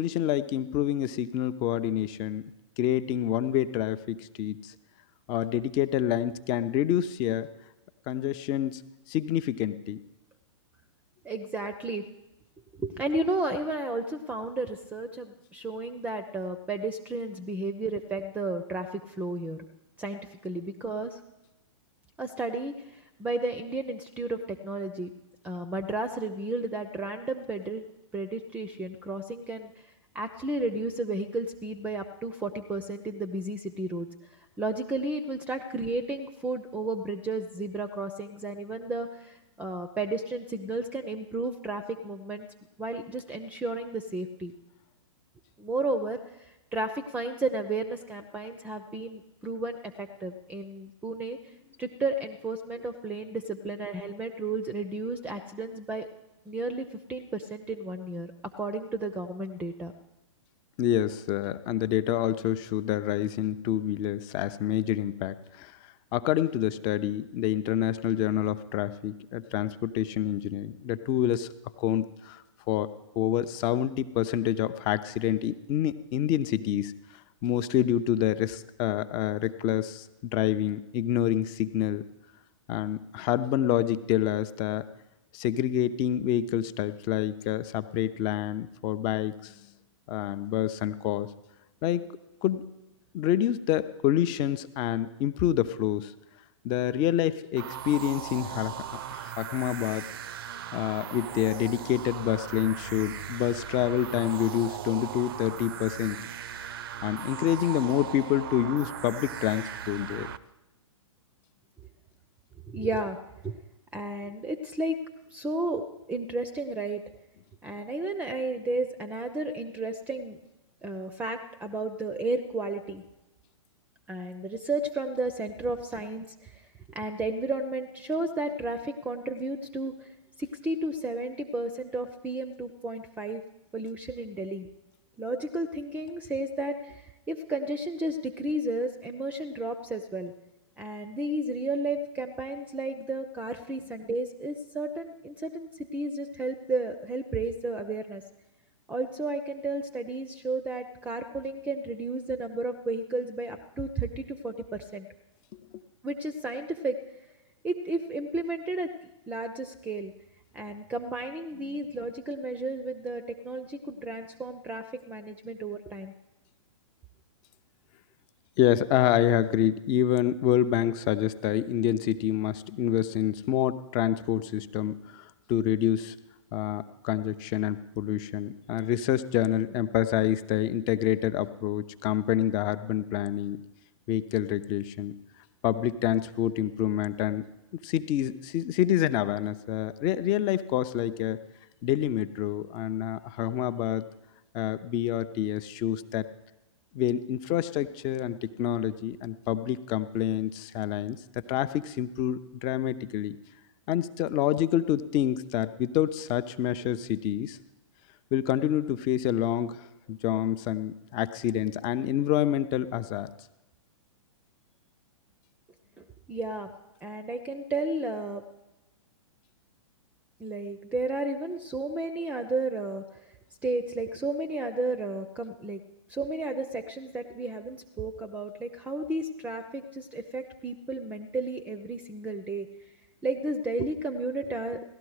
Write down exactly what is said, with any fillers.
Solution like improving the signal coordination, creating one-way traffic streets, or dedicated lines can reduce your congestions significantly. Exactly. And you know, even I also found a research of showing that uh, pedestrians' behavior affect the traffic flow here scientifically because a study by the Indian Institute of Technology, uh, Madras, revealed that random pedri- pedestrian crossing can actually reduce the vehicle speed by up to forty percent in the busy city roads. Logically, it will start creating food over bridges, zebra crossings, and even the uh, pedestrian signals can improve traffic movements while just ensuring the safety. Moreover, traffic fines and awareness campaigns have been proven effective. In Pune, stricter enforcement of lane discipline and helmet rules reduced accidents by nearly fifteen percent in one year, according to the government data. Yes, uh, and the data also show the rise in two-wheelers as major impact. According to the study, the International Journal of Traffic and Transportation Engineering, the two-wheelers account for over seventy percent of accident in Indian cities, mostly due to the risk, uh, uh, reckless driving, ignoring signal, and urban logic tell us that segregating vehicles types like uh, separate land for bikes and bus and cars like could reduce the collisions and improve the flows. The real life experience in Har- Ahmedabad uh, with their dedicated bus lane showed bus travel time reduced twenty to thirty percent and encouraging the more people to use public transport there. Yeah, and it's like so interesting, right? And even I, there's another interesting uh, fact about the air quality. And the research from the Center of Science and the Environment shows that traffic contributes to sixty to seventy percent of P M two point five pollution in Delhi. Logical thinking says that if congestion just decreases, emission drops as well. And these real life campaigns like the car free Sundays is certain in certain cities just help the help raise the awareness. Also, I can tell studies show that carpooling can reduce the number of vehicles by up to thirty to forty percent, which is scientific it, if implemented at larger scale. And combining these logical measures with the technology could transform traffic management over time. Yes, I I agreed. Even World Bank suggests that Indian city must invest in smart transport system to reduce uh, congestion and pollution. A research journal emphasized the integrated approach, combining the urban planning, vehicle regulation, public transport improvement, and cities ci- citizen awareness. Uh, re- real life costs like uh, Delhi Metro and uh, Ahmedabad uh, B R T S shows that when infrastructure and technology and public compliance aligns, the traffic's improve dramatically. And it's logical to think that without such measures, cities will continue to face a long jams and accidents and environmental hazards. Yeah, and I can tell uh, like there are even so many other uh, states, like so many other uh, com- like so many other sections that we haven't spoke about, like how these traffic just affect people mentally every single day. Like this daily commuter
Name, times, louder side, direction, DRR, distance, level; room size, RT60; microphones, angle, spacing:
voice 1, 0.0-2.4 2.8-4.7 5.3-7.5 8.1-8.8 9.1-10.0 60.8-65.7 66.1-71.5 71.8-72.9 73.2-76.9 77.4-80.1 80.3-82.0 82.7-84.9 85.3-89.5 90.1-91.3 91.8-92.1 92.4-92.7 93.1-96.1 96.6-100.0 100.7-106.2 106.6-106.7 107.0-110.3 168.6-176.1 176.5-183.6 184.1-185.1 185.6-187.4 187.7-191.4 191.8-194.0 194.5-196.2 196.9-201.2 201.5-203.4 203.9-207.6 208.3-213.3, left 11 dB, 25° left, 13 dB, 0.7 m, -27 dB
voice 2, 11.2-12.1 12.8-19.6 20.0-21.2 22.2-25.1 25.4-27.8 28.1-29.7 30.1-34.1 34.6-42.5 42.8-44.5 45.6-51.4 51.8-56.1 56.5-58.3 58.6-59.9 112.7-113.2 113.4-113.6 113.9-115.0 115.3-117.0 117.6-120.4 120.8-123.0 124.1-126.7 126.9-130.1 130.4-133.4 133.7-134.7 135.2-140.3 140.8-148.2 148.9-155.1 156.0-157.0 157.6-158.9 159.3-160.1 160.5-166.1 216.0-216.7 217.0-218.5 220.4-223.2 223.6-225.8 226.1-232.7 233.2-234.9, right 2 dB, 10° right, 10 dB, 0.6 m, -33 dB
sound 1, 97.6-110.4, right 10 dB, 45° right, 0.6 m, -38 dB
17.0 x 13.0 x 4.9 m, 0.96 s
figure-of-eight pair, 110°, 16 cm